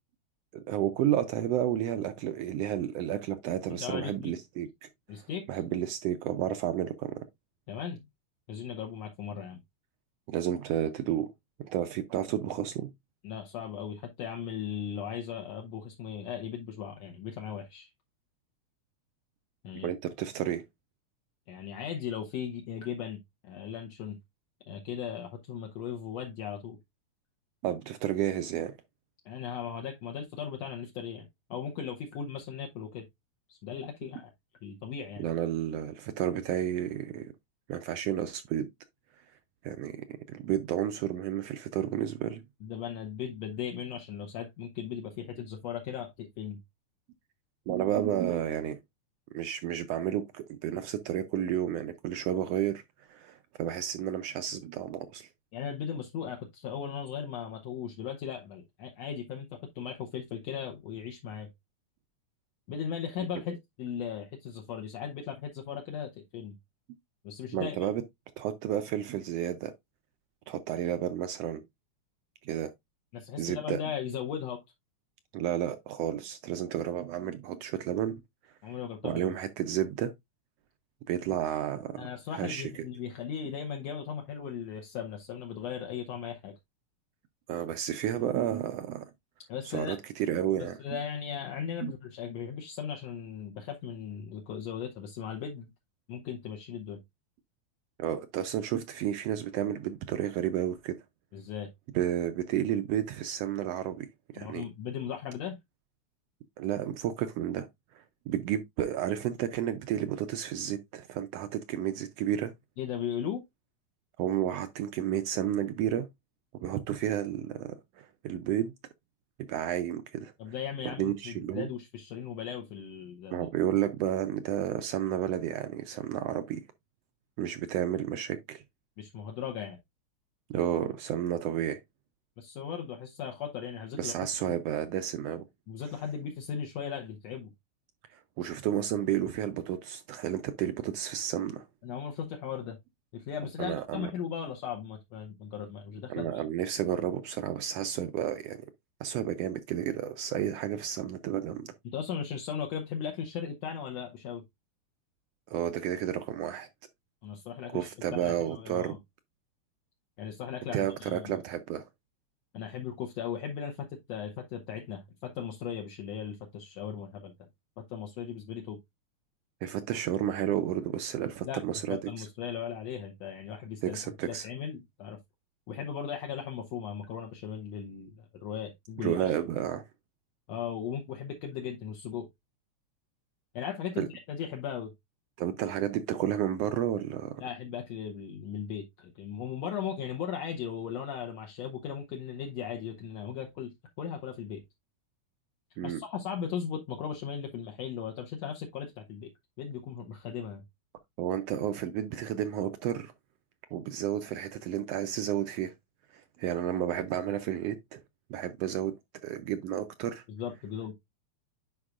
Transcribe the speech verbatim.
هو كل قطعية بقى وليها الأكل، ليها ال- الأكلة بتاعتها، بس أنا بتعمل بحب ايه؟ الستيك. الستيك. بحب الستيك وبعرف أعمله كمان. كمان. عايزين نجربه معاك في مره يعني. لازم ت- تدوق. أنت في بتعرف تطبخ أصلا؟ لا صعب قوي حتى يا عم، لو عايز اطبخ اسمه ايه اقلي بيت بشبع يعني بيطلع معايا وحش أمال يعني. أنت بتفطر إيه؟ يعني عادي لو في ج- جبن آه، لانشون آه، كده احطه في الميكرويف وودي على طول. أه بتفطر جاهز يعني. يعني ها- ما ده ما ده الفطار بتاعنا نفطر ايه يعني، او ممكن لو في فول مثلا ناكل وكده. بس ده الاكل الطبيعي لا، يعني. أنا ال- الفطار بتاعي ما ينفعش ينقص بيض. يعني البيض ده عنصر مهم في الفطار بالنسبة لي. ده بقى انا البيت بتضايق منه عشان لو ساعات ممكن البيت يبقى فيه حته زفاره كده تقفلني. ما أنا بقى, بقى يعني مش مش بعمله بك- بنفس الطريقة كل يوم، يعني كل شوية بغير. فبحس إن أنا مش حاسس بطعمه أصلا. يعني أنا البيض المسلوق انا كنت في اول وانا صغير ما ما توهوش، دلوقتي لا بل ع- عادي فاهم انت، حطه ملح وفلفل كده ويعيش معاك. بدل ما اللي خايف بقى من حته ال- حته الزفاره دي، ساعات بيطلع في حته زفاره كده تقفلني. بس مش ما أنت بقى دايما. بت- بتحط بقى فلفل زيادة، تحط عليه لبن مثلا كده، بس احس اللبن ده زبدة. يزودها اكتر. لا لا خالص، انت لازم تجربها. بعمل بحط شوية لبن عمري ما جربتها قبل وعليهم كده. حتة زبدة، بيطلع انا الصراحه اللي, هش بي... كده. اللي بيخليه دايما جامد وطعمه حلو السمنه، السمنه بتغير اي طعم اي حاجه. آه، بس فيها بقى بس سعرات كتير قوي بس يعني. يعني عندنا ما بحبش ما بحبش السمنه عشان بخاف من زودتها، بس مع البيض ممكن تمشي لي الدنيا. اه انت اصلا شفت في في ناس بتعمل بيض بطريقة غريبة قوي كده. ازاي؟ ب... بتقلي البيض في السمنة العربي يعني يعني. البيض المدحرج ده. لا مفكك من ده. بتجيب، عارف انت كأنك بتقلي بطاطس في الزيت، فانت حاطط كمية زيت كبيرة. ايه ده بيقولوه؟ هم حاطين كمية سمنة كبيرة، وبيحطوا فيها ال- البيض، يبقى عايم كده. طب ده يعمل يا عم بعدين انسداد يشيلوه. وش في الشرايين وبلاوي في ال... ده, ما هو ده. بيقول لك بقى ان ده سمنة بلدي، يعني سمنة عربي، مش بتعمل مشاكل. مش مهدرجه يعني. اه سمنة طبيعي. بس برضه احسها خطر يعني، بالذات لو بس حد حاسه هيبقى دسم اوي. بالذات لو حد كبير في السن شويه لا دي بتتعبه. وشفتهم اصلا بيقلوا فيها البطاطس، تخيل انت بتقلي بطاطس في السمنة. انا عمري ما شفت الحوار ده. بتلاقيها بس ده انا طعمه انا حلو بقى ولا صعب؟ ما ما نجرب ما- مش داخله انا دماغي. أنا نفسي اجربه بصراحة، بس حاسه هيبقى يعني، حاسه هيبقى جامد كده كده، بس اي حاجة في السمنة تبقى جامدة. انت اصلا مش السمنه وكده بتحب الاكل الشرقي بتاعنا ولا لا مش قوي؟ اه ده كده كده رقم واحد. انا الصراحه الاكل الشرقي كفتة بتاعنا بقى حلو قوي وطرب. اه. يعني الصراحه الاكل انت ايه اكتر اكلة عندنا. بتحبها؟ انا احب الكفته قوي، احب انا الفته الفته بتاعتنا الفته المصريه مش اللي هي الفته الشاورما والهبل ده، الفته المصريه دي بالنسبه لي توب. هي فتة الشاورما حلوة برضه، بس لا الفتة لا المصرية الفته تكسب. المصريه لو قال عليها انت يعني واحد بيستنى تكسب كده تكسب. تعمل تعرف. وبحب برضه اي حاجه لحم مفرومه، مكرونه بشاميل ال- الرقاق رقاق الجلاش. بقى. اه وممكن بحب الكبده جدا والسجق. يعني عارف الحاجات حلو. بتاعتنا دي احبها قوي. طب انت الحاجات دي بتاكلها من بره ولا؟ لا احب اكل من البيت، لكن هو من بره ممكن يعني من بره عادي، لو لو انا مع الشباب وكده ممكن ندي عادي، لكن لما اجي اكل اكلها اكلها في البيت. بس مم. صح ساعات بتظبط مكرونه بشاميل اللي في المحل ولا مش هتطلع نفس الكواليتي بتاعت البيت، البيت بيكون مخدمها. هو انت اه في البيت بتخدمها اكتر، وبتزود في الحتت اللي انت عايز تزود فيها. يعني انا لما بحب اعملها في البيت بحب ازود جبنة اكتر. بالظبط كده.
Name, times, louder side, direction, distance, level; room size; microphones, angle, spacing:
voice 1, 0.5-4.9 5.5-7.2 10.3-11.3 11.6-12.9 19.8-20.6 27.6-28.7 35.2-37.3 37.7-38.7 39.6-40.0 40.3-42.4 47.7-48.8 49.3-52.8 53.1-55.3 67.5-68.0 68.4-69.7 70.5-71.6 72.4-72.7 73.4-73.8 75.3-78.2 79.0-80.1 81.1-82.1 82.3-82.7 87.5-89.1 89.6-91.0 91.8-91.9 98.0-101.0 101.9-104.1 104.3-104.6 106.6-107.7 107.9-112.5 114.2-116.1 116.6-118.7 119.5-120.3 120.8-121.7 123.3-126.6 127.4-128.6 130.5-131.8 134.0-135.5 138.1-141.6 143.6-144.1 146.1-148.7 149.0-151.7 155.5-156.7 157.7-159.0 160.7-161.8 169.6-172.3 173.8-174.5 179.0-179.8 184.0-184.1 185.4-187.4 195.8-196.0 201.2-203.1 203.7-205.7 206.1-208.0 208.3-208.9 209.2-210.2, right 11 dB, 80° right, 1.4 m, -31 dB
voice 2, 3.7-4.3 5.1-5.5 7.7-8.1 8.5-9.6 13.2-17.9 19.6-19.9 21.5-23.2 23.4-24.2 24.7-26.8 29.3-33.1 33.5-34.3 34.6-35.3 42.6-46.6 55.5-61.5 62.7-66.6 67.2-67.9 73.1-74.6 78.6-79.3 82.0-86.5 89.5-90.0 90.6-95.7 96.1-97.0 101.3-101.7 104.3-105.6 112.8-113.4 120.4-123.5 129.0-129.8 132.4-134.1 135.7-137.5 141.8-142.8 143.1-146.4 151.9-154.4 157.2-159.0 160.2-161.3 162.5-167.3 167.9-168.8 171.4-171.6 171.9-175.2 175.7-179.3 180.5-182.3 183.5-184.9 187.4-194.6 195.8-199.3 199.6-200.6 210.3-210.9, left 8 dB, 70° left, 1.9 m, -37 dB
9.7 x 4.7 x 2.4 m
omnidirectional pair, 3.3 m